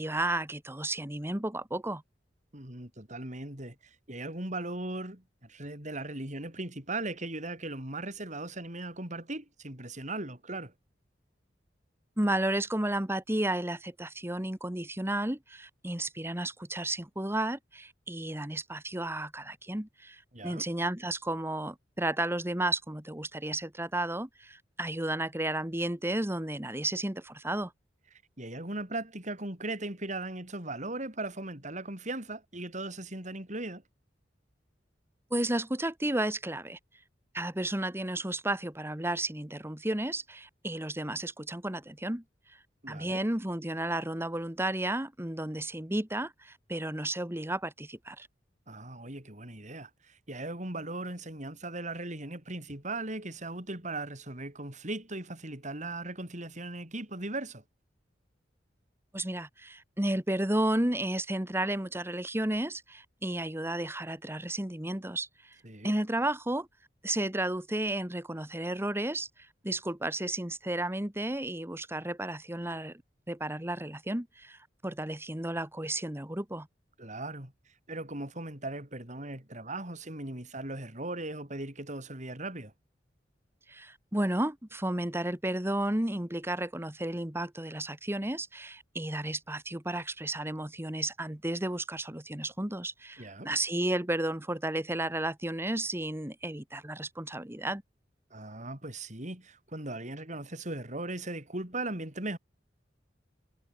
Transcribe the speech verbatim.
motiva a que todos se animen poco a poco. Mm, totalmente. ¿Y hay algún valor re- de las religiones principales que ayude a que los más reservados se animen a compartir, sin presionarlos, claro? Valores como la empatía y la aceptación incondicional inspiran a escuchar sin juzgar y dan espacio a cada quien. Ya. Enseñanzas como trata a los demás como te gustaría ser tratado ayudan a crear ambientes donde nadie se siente forzado. ¿Y hay alguna práctica concreta inspirada en estos valores para fomentar la confianza y que todos se sientan incluidos? Pues la escucha activa es clave. Cada persona tiene su espacio para hablar sin interrupciones y los demás escuchan con atención. Vale. También funciona la ronda voluntaria, mm, donde se invita, pero no se obliga a participar. Ah, oye, qué buena idea. ¿Y hay algún valor o enseñanza de las religiones principales que sea útil para resolver conflictos y facilitar la reconciliación en equipos diversos? Pues mira, el perdón es central en muchas religiones y ayuda a dejar atrás resentimientos. En Sí. el trabajo se traduce en reconocer errores, disculparse sinceramente y buscar reparación la- reparar la relación, fortaleciendo la cohesión del grupo. Claro, pero ¿cómo fomentar el perdón en el trabajo sin minimizar los errores o pedir que todo se olvide rápido? Bueno, fomentar el perdón implica reconocer el impacto de las acciones y dar espacio para expresar emociones antes de buscar soluciones juntos. Ya. Así, el perdón fortalece las relaciones sin evitar la responsabilidad. Ah, pues sí, cuando alguien reconoce sus errores y se disculpa, el ambiente mejora.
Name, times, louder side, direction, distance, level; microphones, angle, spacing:
voice 1, 0.0-2.0 12.2-27.7 35.3-36.8 37.3-42.2 42.9-48.3 59.1-65.6 65.8-66.7 67.0-69.3 69.6-73.0 73.3-76.7 83.7-97.8, right 1 dB, 15° right, 1.9 m, -32 dB
voice 2, 2.5-10.7 20.3-20.6 28.4-33.8 42.8-43.2 48.7-57.6 65.6-65.9 77.0-77.5 77.9-82.7 93.2-93.5 98.3-102.4, right 2 dB, 45° right, 7.0 m, -38 dB
head